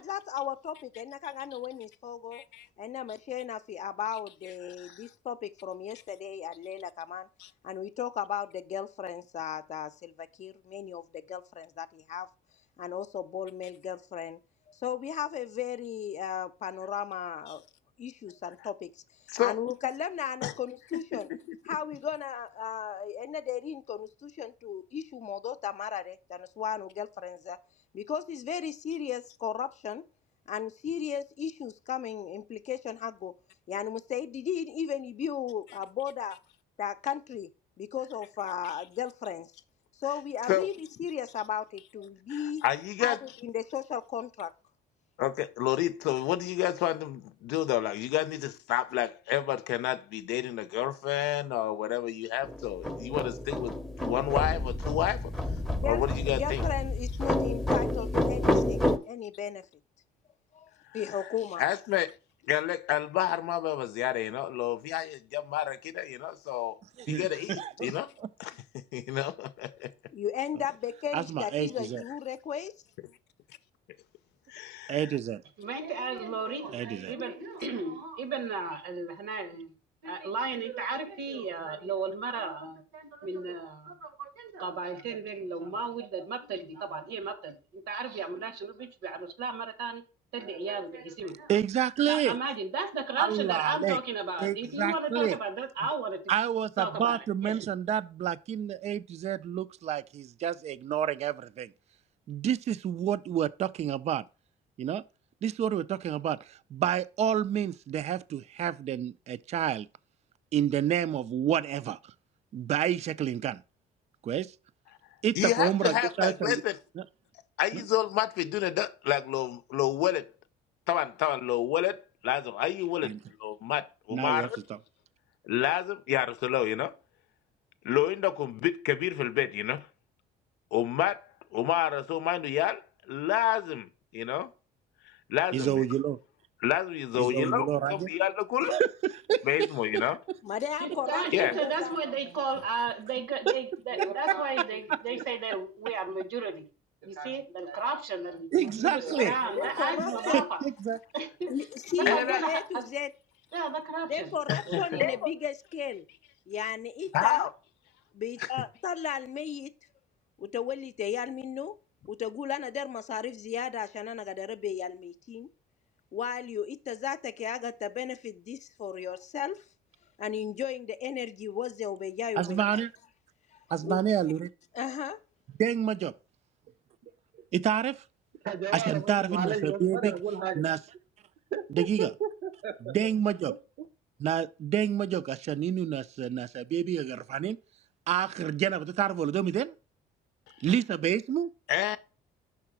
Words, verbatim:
That's our topic. And I can't know when it's Togo. And I'm sharing about the this topic from yesterday at Leila Kaman. And we talk about the girlfriends at uh, Silva Kiir, many of the girlfriends that he have, and also ball male girlfriend. So we have a very uh, panorama uh, issues and topics. So, And we can learn on a constitution. How we gonna uh in the constitution to issue modota marare than swan girlfriends uh, because it's very serious corruption and serious issues coming implication hago. Yani mustahid didn't even view a border the country because of uh, girlfriends. So we are so really serious about it to be are you guys added in the social contract. okay, Lorit? So what do you guys want to do though? Like, you guys need to stop. Like, everybody cannot be dating a girlfriend or whatever you have to. You want to stick with one wife or two wives, or what do you guys think? Girlfriend is not entitled to anything, any benefit. في حكومة. اسمع قال لك البحر ما بقى زيادة, you know, لو في حاجة جنب مرة كده, you know, so you gotta eat, you know, you know. You end up becoming tatizo jure kwezi. A to Z. Might as Lori even even هنا لاين انت عارف في لو المرأة من قبائلتين دول لو ما ولدت ما بتلدي, طبعا هي ما بتلدي, انت عارف يعمل لها شنو, بيش بيعرس لها مرة ثانية تلدي عيال باسمها. Exactly. Imagine that's the corruption that I'm talking about. Exactly. If you want to talk about that, I wanted to I was talk about, about to mention that Black in A to Z looks like he's just ignoring everything. This is what we're talking about, you know. This is what we're talking about. By all means, they have to have then a child in the name of whatever. By shekling can. Quest. It's you have to have like, listen, I use all much for doing that like low low wallet. Taban taban low wallet. Lazim. I use wallet low mat. Now you have to stop. Lazim ya Rasulullah, you know. Low in the bit kabir fil bed, you know. Umat Umar Rasul mindu yal. Lazim, you know. Lazim. Lazim is over, you know. Some yal the cool. You know. Yeah. So that's what they call. Uh, they they. they that's why they they say that we are majority. You see the corruption. And exactly. Exactly. See, that, yeah, the corruption. The corruption in a bigger scale. يعني إنت بتطلع الميت وتولي تيال منه وتقول أنا دار مصاريف زيادة عشان أنا قاعد أربي يال ميتين. While you eat ذاتك يا قاعد benefit this for yourself and enjoying the energy وزة وبيجاي. أسمعني أسمعني يا لوريت. أها. دين ما جاب. تعرف عشان تعرف إنه سبيبك ناس دقيقة دين ما جاب نا دين ما جاب عشان إنه ناس ناس سبيبي غرفانين آخر جنا بتعرف ولا دوميتين لسه باسمه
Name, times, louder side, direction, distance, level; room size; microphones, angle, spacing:
voice 1, 0.0-2.4 2.8-7.3 7.6-12.3 12.8-14.4 14.7-17.6 18.0-18.9 19.4-21.3 21.6-27.6 27.9-30.0 30.5-33.3 33.7-36.4 36.8-37.5 37.8-39.5 40.0-42.6 43.0-44.5 55.7-59.6 60.5-61.6 69.6-69.8 70.1-72.7 140.4-142.0 149.1-150.5 151.5-153.1 154.1-156.1 156.5-157.5 158.1-159.7 160.4-161.7 162.0-165.5 166.1-169.6 170.2-172.8 173.8-174.0 174.7-175.2, left 9 dB, 45° left, 0.5 m, -35 dB
voice 2, 2.3-2.7 4.8-5.0 7.4-7.5 19.3-19.5 20.4-20.5 40.5-40.7 42.3-43.2 45.2-53.8 54.0-55.3 55.8-56.6 60.9-61.0 61.6-62.1 62.5-66.8 67.1-68.1 68.4-68.6 68.9-69.9 74.5-75.1 115.4-116.8 117.6-120.3 120.9-122.0 122.2-123.1 123.4-124.6 125.5-126.9 127.8-129.9 130.7-131.2 131.5-132.8 133.1-134.5 135.3-135.8 136.6-138.7 139.4-140.2 141.3-141.5 152.1-152.4 154.5-155.3 157.1-157.5 158.4-158.5 191.7-192.0, left 14 dB, 85° left, 0.6 m, -29 dB
sound 1, 52.4-59.0, left 1 dB, ahead, 0.7 m, -29 dB
voice 3, 67.0-67.9 68.2-68.3 71.1-72.0 74.9-75.4 76.7-77.1 91.5-92.4 93.2-94.0 94.4-95.4 96.3-101.7 102.3-104.2 104.8-105.0 105.4-109.9 110.5-112.1 112.5-113.6 114.2-114.5 115.2-116.6 117.0-117.1 117.7-117.8 123.0-123.2 124.1-124.5 135.5-136.2 137.2-138.1 138.7-139.4 139.9-140.0 143.5-143.6 144.0-144.1 144.6-144.7 148.5-149.3 150.1-151.0 152.0-152.1 172.4-172.9 173.7-174.5 175.6-176.1 177.5-178.0 178.7-180.1 180.6-180.8 181.7-182.1 182.9-183.5 184.2-187.6 188.1-189.7 190.6-191.5, right 10 dB, 40° right, 0.4 m, -29 dB
voice 4, 75.6-79.7 80.0-90.0 90.3-91.5 92.0-96.2 96.8-97.2 97.4-97.5 140.8-146.6 147.0-150.6 151.1-151.5 152.0-152.9 153.5-154.3 154.7-155.0, right 4 dB, 85° right, 1.3 m, -34 dB
voice 5, 178.4-180.7 181.5-182.9 183.5-183.6, right 9 dB, 65° right, 0.8 m, -33 dB
5.8 x 3.8 x 6.0 m
cardioid pair, 110°, 17 cm